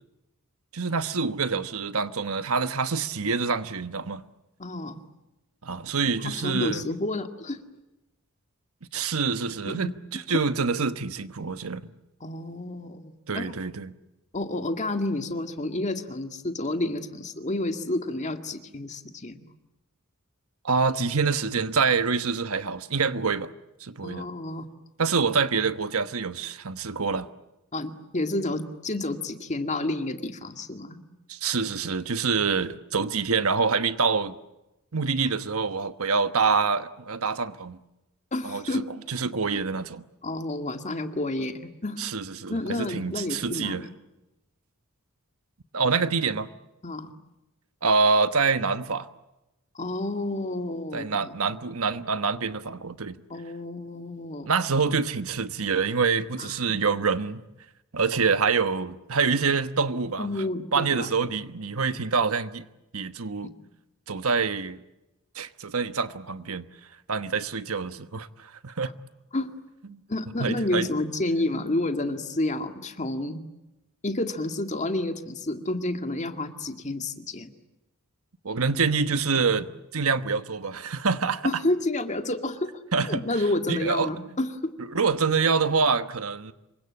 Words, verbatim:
就是那四五个小时当中呢，他的他是斜着上去，你知道吗？哦，啊，所以就好像有是学过的。是是是，就就真的是挺辛苦，我觉得。哦，哎，对对对。我我我刚刚听你说从一个城市走到另一个城市，我以为是可能要几天时间。啊，几天的时间在瑞士是还好，应该不会吧？是不会的。哦，但是我在别的国家是有尝试过了。啊，也是走就走几天到另一个地方是吗？是是是，就是走几天，然后还没到目的地的时候，我我要搭我要搭帐篷，然后就是就是过夜的那种。哦，晚上要过夜。是是是，那那还是挺那你刺激的。去哪？哦，那个地点吗？啊，啊、在南法，在哦，南南部南啊南边的法国，对。哦，那时候就挺刺激的，因为不只是有人，而且还有还有一些动物吧。动物对吧？半夜的时候你，你会听到好像野野猪走在走在你帐篷旁边，当你在睡觉的时候，那那还还那你有什么建议吗？如果真的是要从一个城市走到另一个城市，中间可能要花几天时间，我可能建议就是尽量不要做吧。尽量不要做。那如果真的你要呢？哦，如如果真的要的话，可能。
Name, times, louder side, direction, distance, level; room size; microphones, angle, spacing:
voice 1, 0.7-4.2 5.6-6.8 8.9-11.8 13.3-13.9 20.6-23.5 23.8-24.3 25.0-27.3 31.3-34.3 34.9-37.8 38.4-38.8 39.1-40.0 42.0-43.8 45.7-46.5 47.8-49.1 50.9-53.2 54.4-57.4 57.9-60.3 60.7-62.6 62.9-63.5 64.1-64.8 65.3-66.7 67.1-68.9 69.9-70.0 70.4-70.9 78.4-79.7 79.9-81.5 82.9-83.2 83.7-84.1 84.9-86.5, right 5 dB, 75° right, 1.2 m, -26 dB
voice 2, 4.6-5.0 6.2-7.6 9.7-10.0 10.3-10.4 12.2-13.6 14.3-19.5 24.0-24.7 27.7-31.0 35.3-35.4 38.3-38.9 39.5-39.6 40.2-42.1 42.5-43.9 46.8-47.1 49.7-51.3 53.3-54.5 56.4-56.5 60.2-61.1 63.4-63.5 68.8-68.9 69.3-69.5 70.1-73.4 74.0-77.5 79.3-79.6 81.4-82.7 83.1-84.7, left 2 dB, 35° left, 2.0 m, -30 dB
27.5 x 24.0 x 8.7 m
head